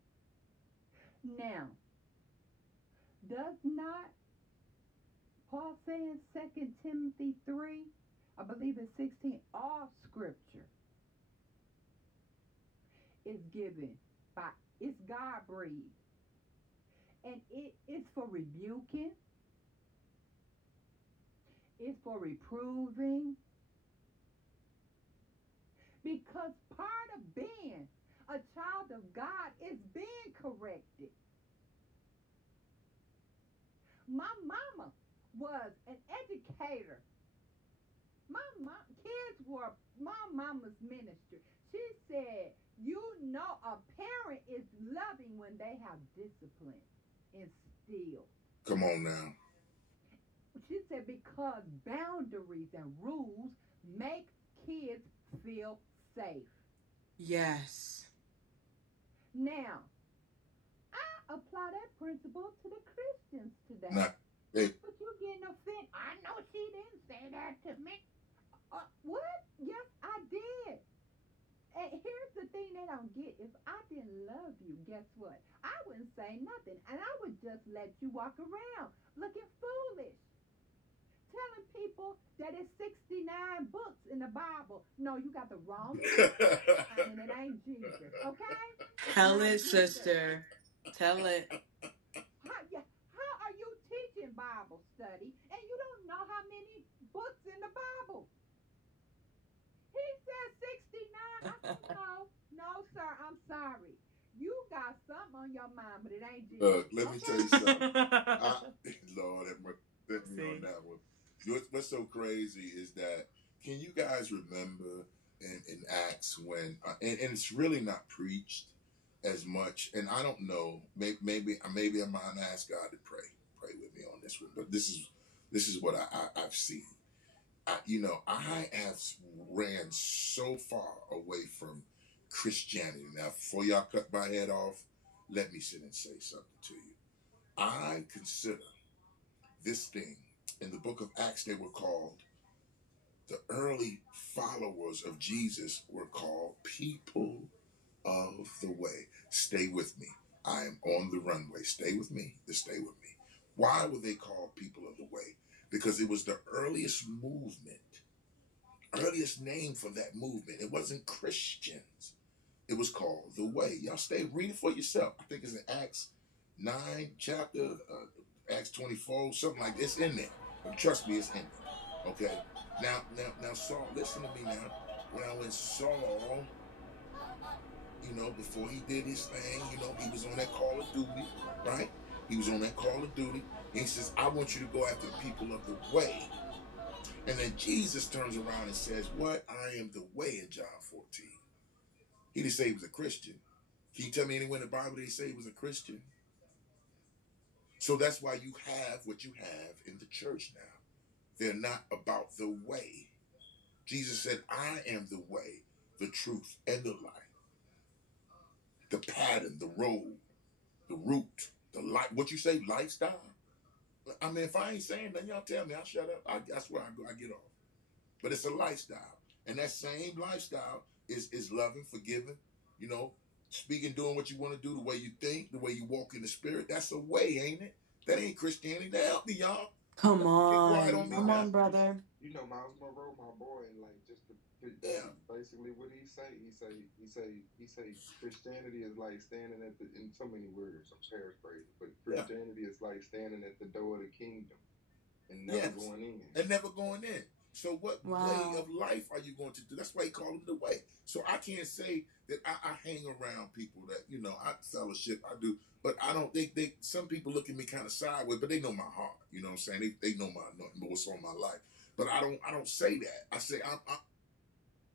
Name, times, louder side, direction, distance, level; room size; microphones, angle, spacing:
voice 1, 0.9-1.8 3.2-4.1 5.5-7.9 8.4-10.7 12.9-14.0 14.4-14.5 14.8-15.9 16.9-19.1 21.5-23.3 25.8-31.1 33.9-34.9 35.3-37.0 38.3-42.5 42.8-46.8 47.3-47.5 47.9-48.3 50.6-53.5 53.8-54.2 54.6-55.0 55.3-55.8 56.2-56.5 59.3-59.9 60.9-64.1 65.0-68.0 68.7-70.8 71.7-78.9 79.2-80.2 81.3-86.0 86.9-88.7 89.0-90.6 91.1-91.5 92.4-92.8 93.1-96.8 97.1-98.2 99.9-102.3 102.5-104.0 104.3-106.7 107.0-107.6, right 2 dB, 15° right, 0.5 m, -46 dB
voice 2, 48.6-49.3 63.9-64.1 64.5-64.7 85.8-87.1 87.8-88.3 89.0-89.1 90.8-90.9 92.1-92.2 106.6-107.8 108.4-109.7 110.1-111.0 111.4-113.2 113.6-115.0 115.4-118.6 119.2-123.3 123.6-125.1 125.5-126.9 127.7-131.8 132.3-134.8 135.3-136.8 137.6-138.7 139.6-140.2 140.6-142.2 143.3-147.5 148.0-150.1 150.4-153.1 153.6-155.3 155.7-157.8 158.6-162.1 162.7-166.1 166.6-168.1 168.5-170.4 170.6-171.5 172.0-172.4 172.8-174.7 175.1-176.5 178.0-181.3 181.6-183.4 183.7-186.3 187.0-191.3 192.3-193.4 193.9-196.0 197.8-200.8 201.4-203.0 203.4-203.5 203.9-205.6 206.0-207.2 208.3-208.5 208.9-210.2 210.9-211.5 211.7-213.3 214.1-217.4 218.2-219.1 219.5-220.8 221.1-222.4 222.8-223.1 223.5-227.7 228.1-229.7 230.5-231.4 234.8-235.1 242.1-242.3 245.5-245.7 246.3-247.2 247.5-250.8 251.1-252.0 252.3-255.5 255.8-264.0, left 4 dB, 45° left, 0.6 m, -37 dB
voice 3, 57.2-58.0 89.0-90.4 90.9-91.5 101.6-101.8 107.5-108.4 110.4-110.7 230.0-232.0 248.0-248.7, right 5 dB, 65° right, 0.4 m, -29 dB
Pond full of swans, 169.6-189.3, equal, 75° left, 1.1 m, -47 dB
voice 4, 231.1-231.7 232.2-234.2 234.6-244.6 245.3-246.4, left 2 dB, 30° left, 1.1 m, -48 dB
2.6 x 2.3 x 2.3 m
head